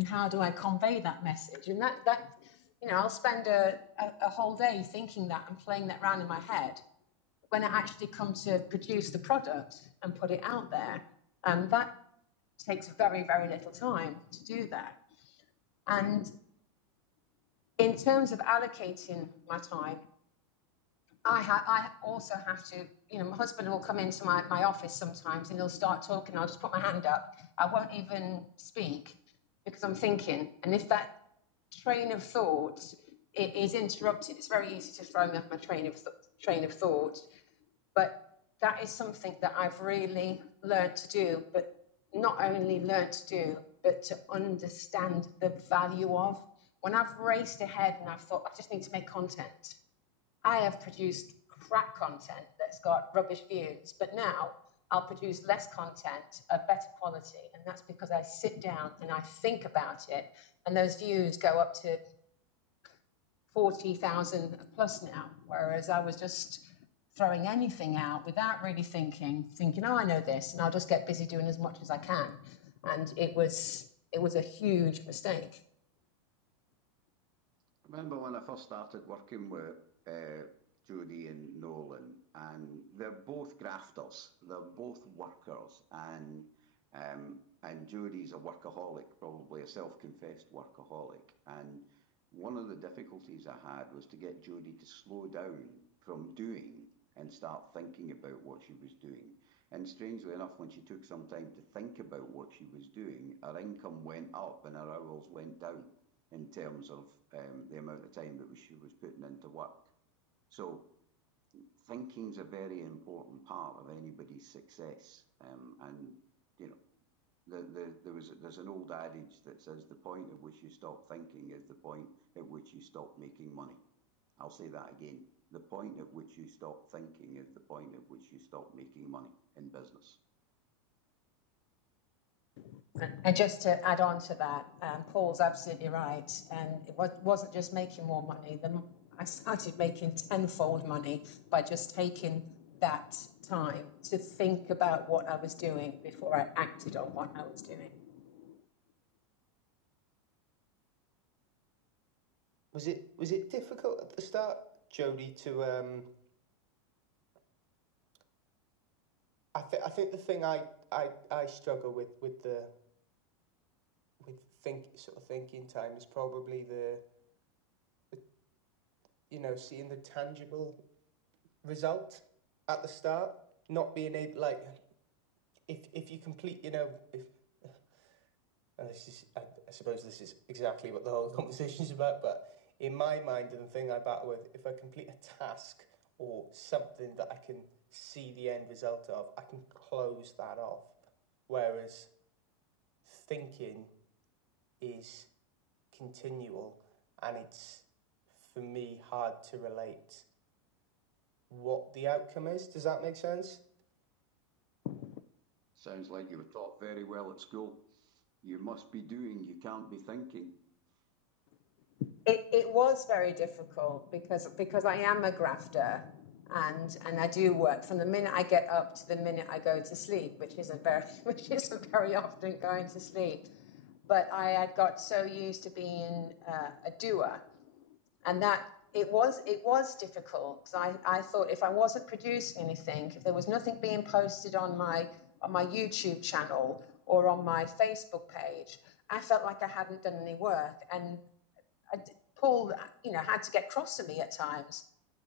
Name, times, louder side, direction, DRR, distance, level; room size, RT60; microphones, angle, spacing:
voice 1, 0.0-2.5 2.8-6.7 7.5-11.0 11.4-11.9 12.7-14.9 15.9-16.4 17.8-20.0 21.2-29.1 29.7-31.1 31.7-33.0 33.3-36.0 36.4-37.4 38.0-38.1 38.6-41.7 42.1-46.4 46.8-49.8 50.4-51.2 51.6-54.5 54.9-62.0 63.6-66.7 67.2-72.6 72.8-73.8 74.1-75.5 132.7-138.9 139.1-142.5 142.8-147.9 148.4-148.5 204.9-205.1 212.3-216.2 216.5-223.6 224.1-227.4 228.2-228.6 228.9-235.1 235.4-236.8 237.1-238.8 239.1-241.2 241.9-242.0 242.4-244.8, left 11 dB, 75° left, 13 dB, 0.4 m, -32 dB
voice 2, 77.8-79.8 80.1-80.5 80.9-86.4 86.9-87.4 87.6-92.0 92.3-96.9 97.2-105.9 106.3-109.7 110.5-110.8 111.5-116.1 116.6-116.8 117.5-122.1 122.3-123.8 124.4-125.2 125.5-130.2 205.8-208.1 208.4-210.5, right 8 dB, 30° right, 8 dB, 0.6 m, -46 dB
voice 3, 152.7-154.6 154.9-156.0 159.5-160.6 160.9-162.7 164.2-164.3 164.6-167.0 169.3-170.7 171.6-172.2 172.7-173.3 173.7-174.8 175.7-177.2 177.6-177.8 178.8-182.5 182.8-184.4 184.6-185.7 186.2-187.7 187.9-190.8 191.5-192.1 193.1-193.9 194.8-195.2 196.0-196.7 197.2-197.8 198.6-200.2 201.5-203.6, right 10 dB, 70° right, 11 dB, 0.7 m, -38 dB
10.0 x 6.3 x 2.6 m, 0.67 s
supercardioid pair, 145°, 15 cm